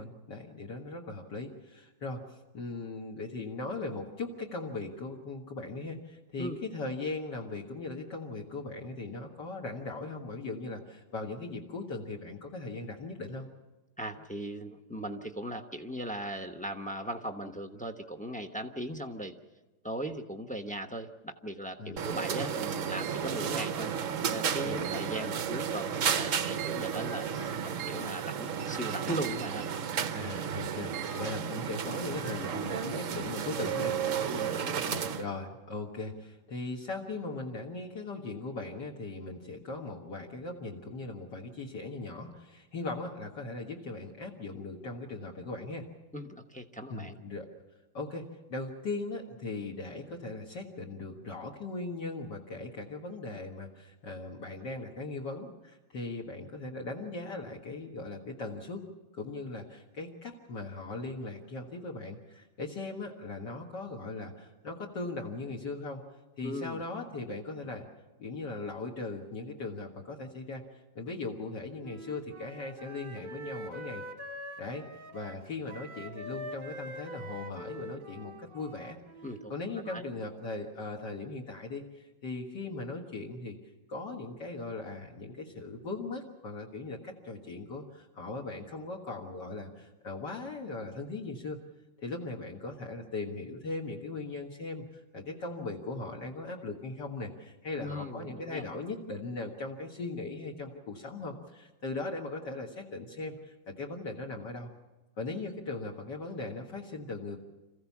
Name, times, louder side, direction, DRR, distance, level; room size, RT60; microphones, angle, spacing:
voice 1, 0.0-13.5 21.8-22.1 24.6-25.0 30.1-34.0 34.9-45.9 46.9-47.5 47.9-58.8 59.2-66.0 66.4-67.9 68.2-70.6 71.0-74.0 74.6-74.9 75.1-79.0 79.5-83.6 83.9-91.6 92.0-104.7 105.2-107.4, left 3 dB, 60° left, -1 dB, 2.3 m, -39 dB
voice 2, 14.0-19.4 19.8-23.9 24.3-27.3 27.6-29.7 34.3-35.0 46.1-47.1 66.4-66.8 79.2-79.5 79.9-80.0 97.8-98.7, equal, 10° left, 5 dB, 0.5 m, -38 dB
sound 1, 22.0-35.2, right 7 dB, 55° right, 0.9 m, -33 dB
Wind instrument woodwind instrument, 71.8-79.6, equal, 30° right, 1.0 m, -44 dB
27.5 x 15.5 x 7.3 m, 1.1 s
omnidirectional pair, 2.2 m